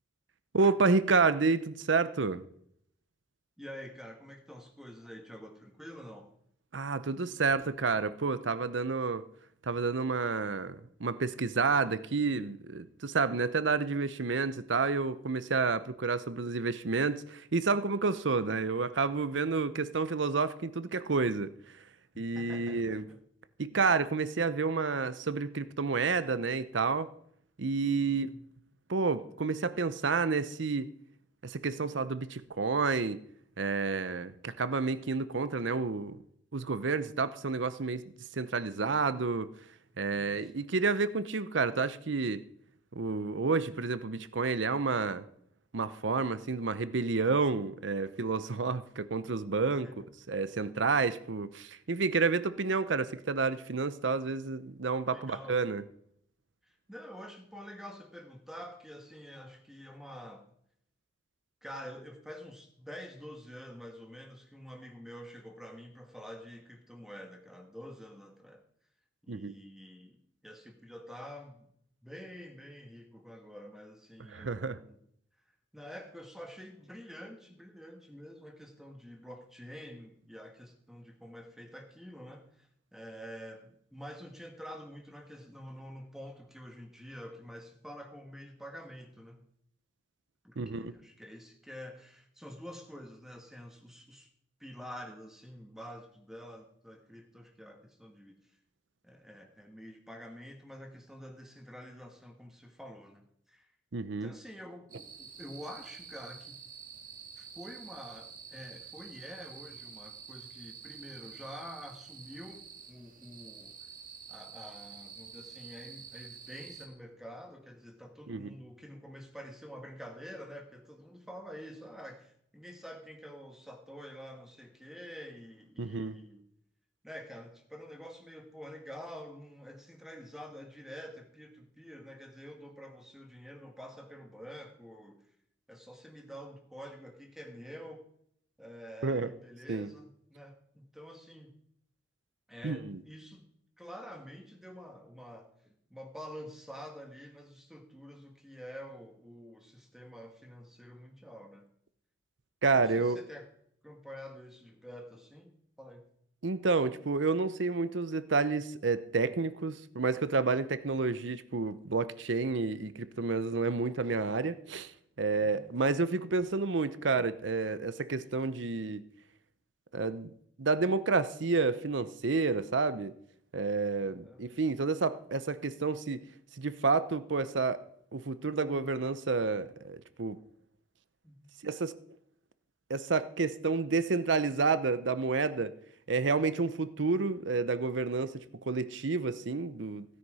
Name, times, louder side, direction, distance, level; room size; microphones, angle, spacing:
voice 1, 0.5-2.4 6.7-9.2 9.7-21.5 22.2-23.1 23.6-27.1 27.6-28.3 28.9-30.9 31.4-33.2 33.6-36.2 36.5-38.0 38.3-39.5 40.0-42.4 42.9-45.3 45.7-55.8 69.3-69.5 74.3-74.8 90.6-90.9 103.9-104.3 118.3-118.5 125.8-126.2 139.0-139.3 139.7-139.9 142.6-143.0 152.6-153.2 156.4-164.9 165.2-169.0 169.9-170.3 170.6-173.1 173.5-176.2 176.6-177.8 178.1-180.4 181.6-182.0 182.9-185.7 186.1-190.1, right 4 dB, 85° right, 0.8 m, -30 dB
voice 2, 3.6-6.3 22.3-23.2 28.0-28.4 40.1-40.5 49.8-50.1 55.1-55.6 56.6-60.5 61.6-68.6 69.2-70.2 70.4-71.7 72.0-75.0 75.7-89.5 90.4-94.3 94.6-98.6 99.0-103.7 104.2-106.6 107.4-113.7 114.3-126.4 127.0-135.3 135.7-138.1 138.6-141.5 142.5-143.4 143.8-151.7 152.7-153.5 153.8-155.5 155.8-156.1 165.4-165.7 174.0-174.4 181.2-181.5, equal, ahead, 1.5 m, -48 dB
sound 1, 104.9-116.9, right 7 dB, 45° right, 1.9 m, -49 dB
16.0 x 9.9 x 4.9 m
head